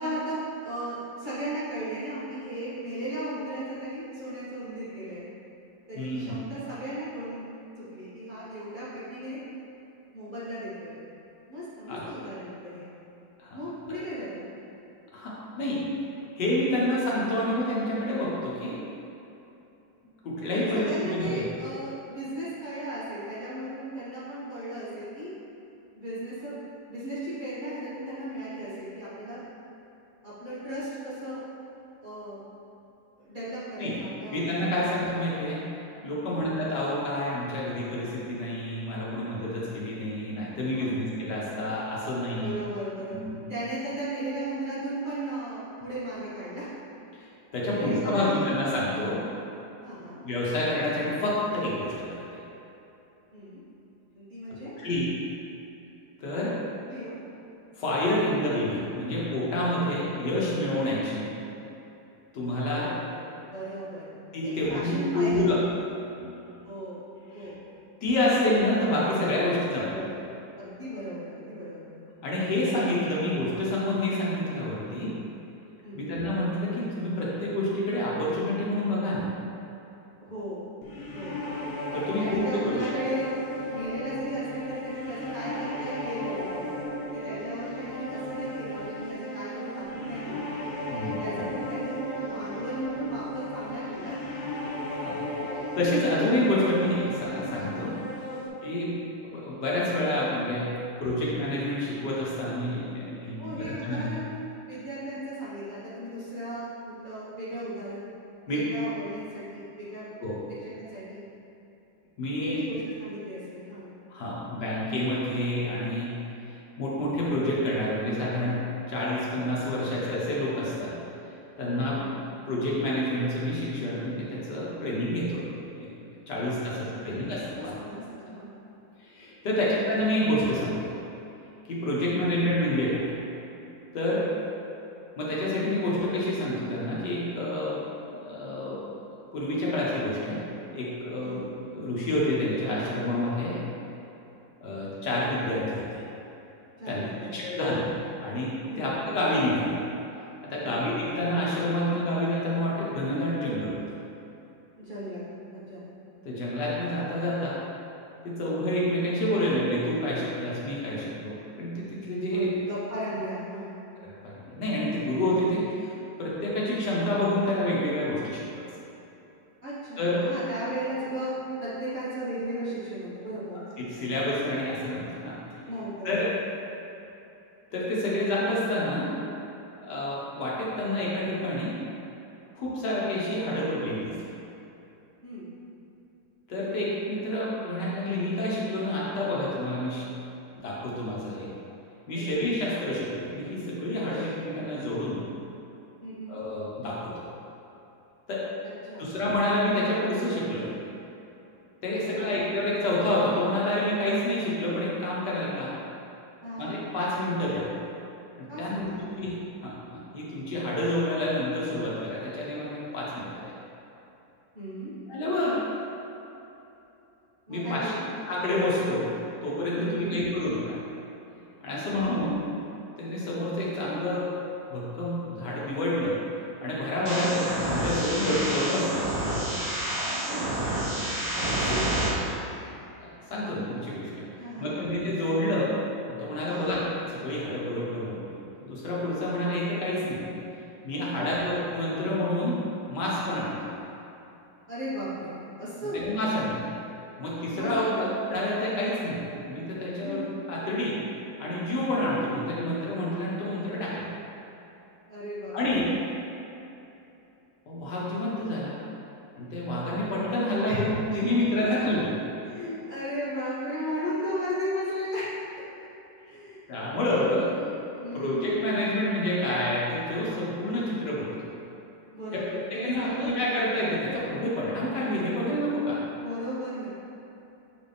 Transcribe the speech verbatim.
तर आता अ, सगळ्यांना कळलंय ना, की हे मेलेल्या उंदराचं त्यांनी सोन्याचं उंदीर केलंय. तर ही हं. क्षमता सगळ्यांना कळून चुकली, की हा एवढ्या पटीने मोबदला देतोय. मस्त, मस्त अच्छा. उदाहरण होतं हे. हां. मग पुढे काय झालं? हां, नाही. हे मी त्यांना सांगतो आणि मग त्यांच्याकडे बघतो, की कुठल्याही पण सगळ्यांना ते परिस्थितीमध्ये अ, बिझनेस कळला असेल. त्याच्यामधून त्यांना पण कळलं असेल, की बिझनेसचं बिझनेसची प्रेरणा ह्याच्यातून त्यांना मिळाली असेल, की आपल्याला आपलं ट्रस्ट कसं अ, डेव्हलप नाही. करायचं आपल्या मी त्यांना काय सांगतो माहिती आहे? लोकं हं. म्हणतात, "अहो काय आमच्या घरी परिस्थिती नाही, मला कोणी मदतच केली नाही, नाहीतर मी हां. बिझनेस केला असता, असं नाही." बरोबर, बरोबर. त्याने तर त्या मेलेल्या उंदरातून पण अ, पुढे मार्ग काढला. त्याच्या पुढचा मेलेला भाग मी उंदीर त्यांना सांगतो. हां, हां. व्यवसाय करण्यासाठी फक्त एक गोष्ट लागते. हं. आणि ती म्हणजे? कुठली? तर कुठली हो? फायर इन द बेली म्हणजे पोटामध्ये यश मिळवण्याची तुम्हाला बरोबर, बरोबर. ती एक तेवढी पॅशन पाहिजे. उग्र हो, हो. ती असेल ना, तर बाकी सगळ्या गोष्टी जमतात. बरोबर. अगदी बरोबर, अगदी बरोबर. आणि हे सांगितलं मी गोष्ट सांगून हे सांगितल्यावरती, मी हं. त्यांना म्हटलं, की तुम्ही प्रत्येक गोष्टीकडे अपॉर्च्युनिटी म्हणून बघा ना. हो, हो. तर तुम्ही त्याने खूप त्या काही करू शकता. उंदराकडे मेलेला जरी असेल, तरी त्याने त्याचं काय करता येईल, ते त्याच्यावर त्यांनी कसं काय केलं, त्याचं काय करून दाखवता येईल आणि हं. त्याचं पण त्यांनी भांडवल म्हणून वापर चांगला केला. हां. तशीच अजून एक गोष्ट मी सा सांगतो, की ब बऱ्याच वेळा म्हणजे प्रोजेक्ट मॅनेजमेंट शिकवत असताना मी अ, मी हो, हे बऱ्याच तुम्हाला जणांना विद्यार्थ्यांचं सांगितलं. आता तुम्ही दुसरा कुठलं वेगळं उदाहरण, मी वेगळ्या ऑडियन्ससाठी, वेगळ्या हो. प्रेक्षकांसाठी मी कुठली गोष्ट सांगितली असेल? हां. हां, बँकेमध्ये आणि मोठमोठे प्रोजेक्ट करणारे म्हणजे साधारण चाळीस पन्नास वर्षाचे असे लोक असतात. त्यांना प्रोजेक्ट मॅनेजमेंटचं मी शिक्षण म्हणजे त्याचं ट्रेनिंग घेतो. एक चाळीस वाह! तासाचं ट्रेनिंग असतं मस्त, माझं. मस्त. हां. तर त्याच्यात त्यांना मी एक गोष्ट सांगतो, की प्रोजेक्ट मॅनेजमेंट म्हणजे काय? तर मग त्याच्यासाठी मी गोष्ट कशी सांगतो त्यांना, की एक अ, अ, पूर्वीच्या काळातली गोष्ट आहे. एक अ, हं. ऋषी होते त्यांच्या आश्रमामध्ये अ, चार विद्यार्थी होते. चार त्यांना विद्यार्थी. शिक्षण झालं आणि ते हं. आपल्या गावी निघाले. आता गावी हं. निघताना आश्रमातनं गावी जाताना वाटेत घनदाट जंगल होतं. जंगलात. अच्छा. तर जंगलातनं जाता-जाता ते चौघं एकमेकांशी बोलायला लागले, "तू काय शिकलास? मी काय शिकलो?" कारण ते तिथले जे बरोबर. गप्पा रंगल्या. हां. गप्पा रंगल्या. नाही आणि ते गुरु होते ते प्रत्येकाची क्षमता बघून त्याला वेगवेगळ्या गोष्टी शिकवत असत. अच्छा. तर हां, त्यावेळेला सगळं प्रत्येकाचं वेगवेगळं शिक्षण होतं. बरोबर. सि सिलॅबस आणि असं नव्हतं. हां. नव्हतं. तर तर ते सगळे जात असताना अ, वाटेत त्यांना एका ठिकाणी खूप सारी अशी हाडं पडलेली दिसली. हं. तर ते एक-एक मित्र म्हणायला लागले, "मी काय शिकलो ना, आत्ता बघा तुम्हाला मी श दाखवतो माझं हे. मी हं. शरीरशास्त्र शिकलो. मी ही सगळी हाडं एकमेकांना जोडून हं, हं. अ, दाखवतो." तर अच्छा. दुसरा म्हणाला, "मी त्याच्या पुढचं शिकलोय." ते सगळं अच्छा. ऐकल्यावर एक चौथा होता. तो म्हणाला, "अरे मी काहीच नाही शिकलो, पण एक काम कराल का? हां. मला एक पाच मिनिटं द्या. आणि पाच त्यानंतर मिनिटं. तुम्ही हां, हां. ही तुमची हाडं जोडायला नंतर सुरुवात करा. त्याच्या आधी मला एक पाच मिनिटं द्या." हं. म्हटलं, "बरं." मी मग काय केलं? पाचशे आकडे मोजतो, तोपर्यंत तुम्ही हं. काही करू नका. आणि असं हं. म्हणून त्यांनी समोरचं एक चांगलं भक्कम झाड निवडलं आणि भराभर हाडं जोडून वरती जाऊन बसले. अ, सांगतो ना पुढची गोष्ट. हां, मग हां. त्यांनी ते जोडलं आणि तो म्हणाला, हां. "बघा सगळी हाडं बरोबर मोडली." दुसरा पुढचा म्हणाला, "हे तर काहीच नाही. मी या हां. हाडांवरती मंत्र म्हणून मांस पण आणतो." अरे बापरे! मग असं? त्याने मांस आणलं. मग तिसरा मांस होता आणलं. तो म्हणाला, "ते काहीच नाही. मी तर हं. त्याच्यावरती कातडी आणि जीव पण आणतो." मग त्याने मंत्र म्हटला आणि तो मंत्र टाकला. अरे आणि बापरे! मग वाघ जिवंत झाला आणि त्या वाघाने पटकन हल्ला करून तिन्ही मित्रांना खाल्लं. अरे बापरे! म्हणून तो वरती बसलेला. त्यामुळं बरोबर. हं. प्रोजेक्ट मॅनेजमेंट म्हणजे काय? तर तो संपूर्ण चित्र बघतो. त्या बरोबर. त्याने प्रत्येकाने आपल्याला सगळं काय करता येतं, त्याचा पुढे परिणाम काय होईल हे बघायला नको का? बरोबर ना.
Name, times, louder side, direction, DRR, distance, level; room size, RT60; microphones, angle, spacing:
voice 1, 0.0-5.2 5.9-7.4 7.9-9.4 10.1-11.0 11.5-12.9 13.5-14.5 20.5-25.3 26.0-26.5 26.9-29.4 30.2-31.4 32.0-32.4 33.2-34.9 36.2-36.6 40.7-41.1 42.3-43.2 43.5-46.7 47.6-48.5 49.8-50.2 53.3-53.6 54.1-54.8 56.9-57.2 62.7-64.1 64.4-65.5 65.7-65.8 66.6-67.0 67.3-67.6 69.7-70.2 70.5-71.9 75.8-76.2 80.2-80.7 81.1-81.4 82.2-83.3 83.7-86.7 87.1-90.5 91.2-94.2 98.3-98.4 103.4-106.7 107.0-108.1 108.5-110.0 110.6-111.2 112.4-113.9 121.7-122.1 126.7-127.3 127.5-128.5 129.4-129.7 132.1-132.5 141.2-141.5 146.8-147.5 147.8-147.9 148.7-148.9 150.6-150.8 154.8-155.2 155.5-155.9 162.3-163.8 169.6-173.7 175.6-176.4 185.2-185.5 192.1-192.4 194.1-194.3 196.0-196.4 198.6-199.1 202.1-202.4 206.4-206.7 208.5-209.1 214.5-214.9 217.5-218.1 219.7-220.2 221.7-222.1 226.9-227.3 230.3-230.8 231.5-232.1 234.4-234.9 236.4-236.8 241.1-241.5 244.7-246.0 247.5-248.1 250.0-250.3 255.1-255.8 260.7-260.8 261.6-261.8 262.4-265.3 266.3-268.7 272.1-273.3 276.2-276.9, right 1 dB, 30° right, -12 dB, 1.2 m, -36 dB
voice 2, 6.0-6.4 11.9-12.0 13.4-13.6 15.1-15.9 16.4-18.8 20.2-21.5 33.8-33.9 34.3-35.7 36.0-42.5 43.1-43.4 47.1-49.2 50.2-52.4 54.8-55.2 56.2-56.6 57.8-61.3 62.3-62.9 64.3-65.6 66.1-66.4 67.3-67.5 68.0-69.9 72.2-75.1 75.9-79.3 81.9-82.8 90.9-91.5 94.9-95.2 95.5-98.0 98.6-99.0 99.2-104.1 108.5-108.6 110.2-110.4 112.2-112.5 114.1-116.2 116.5-120.9 121.6-122.0 122.5-125.4 125.7-125.9 126.3-127.7 129.0-131.0 131.7-133.1 133.9-134.3 135.2-137.8 138.2-138.8 139.3-140.4 140.7-141.4 141.7-143.6 144.6-146.0 146.9-147.1 147.3-147.9 148.2-149.8 150.4-153.8 156.2-157.6 158.2-162.5 164.0-165.9 166.2-168.5 170.0-170.2 173.8-175.4 176.0-176.3 177.7-179.2 179.8-181.8 182.6-184.3 186.5-190.1 190.5-191.5 192.1-195.3 196.3-197.3 198.3-198.4 199.0-200.7 201.8-205.8 206.6-207.7 208.4-213.5 215.1-215.6 217.5-217.9 218.3-219.1 219.4-220.8 221.6-222.4 223.0-224.3 224.7-226.2 226.6-229.0 233.0-234.3 234.6-235.8 236.1-236.8 237.1-238.3 238.6-240.3 240.8-242.6 242.9-243.6 245.9-246.7 247.2-251.0 251.4-254.1 255.5-256.0 257.7-258.8 259.4-262.1 266.3-266.4 266.7-267.4 268.1-271.5 272.3-276.0, left 1 dB, 65° left, -6 dB, 1.6 m, -28 dB
sound 1, 80.8-98.5, left 1 dB, 85° left, 1.5 m, -35 dB
sound 2, 227.1-232.1, right 1 dB, 70° right, 1.7 m, -29 dB
7.2 x 4.2 x 3.4 m, 2.9 s
omnidirectional pair, 2.0 m